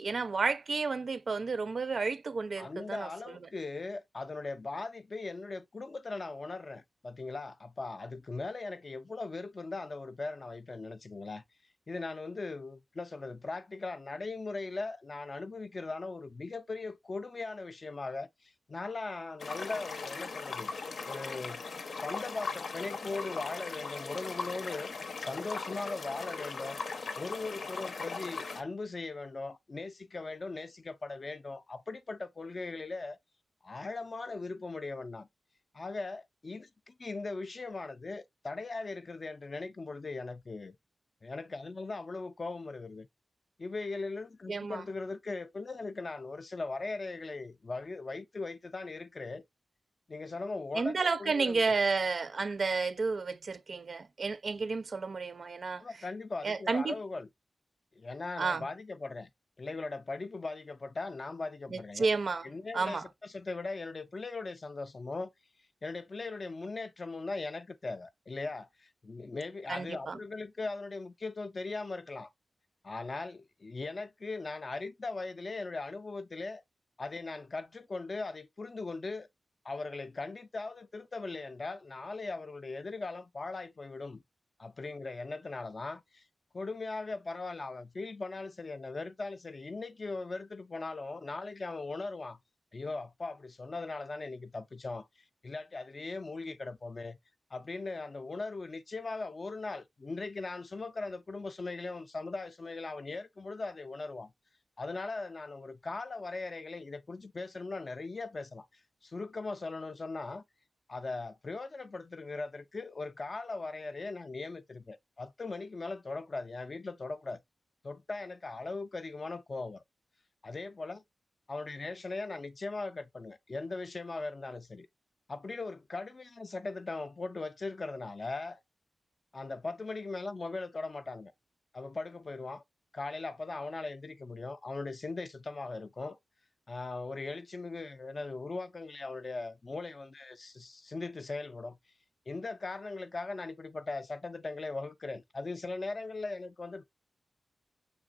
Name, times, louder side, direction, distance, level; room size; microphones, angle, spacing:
voice 1, 0.0-3.3 44.5-44.8 50.7-55.8 56.4-56.9 58.4-58.7 61.7-62.5 62.7-63.0 69.7-70.2, right 4 dB, 50° right, 0.4 m, -31 dB
voice 2, 2.6-11.4 11.9-21.6 22.0-24.9 25.2-26.8 27.2-33.2 33.6-35.3 35.7-40.8 41.2-43.1 43.6-49.4 50.1-51.7 55.8-57.3 58.0-59.3 59.6-62.1 62.4-65.3 65.8-72.3 72.8-76.6 77.0-79.3 79.6-84.2 84.6-86.2 86.5-92.4 92.7-95.1 95.4-97.2 97.5-104.3 104.8-108.7 109.0-110.4 110.9-117.4 117.8-119.8 120.4-121.0 121.5-124.9 125.3-128.6 129.3-131.3 131.7-132.6 132.9-136.2 136.7-141.8 142.3-146.8, left 3 dB, 40° left, 0.4 m, -39 dB
sound 1, 19.4-28.6, left 4 dB, 85° left, 0.7 m, -39 dB
6.0 x 3.7 x 2.4 m
wide cardioid pair, 145°, 0 cm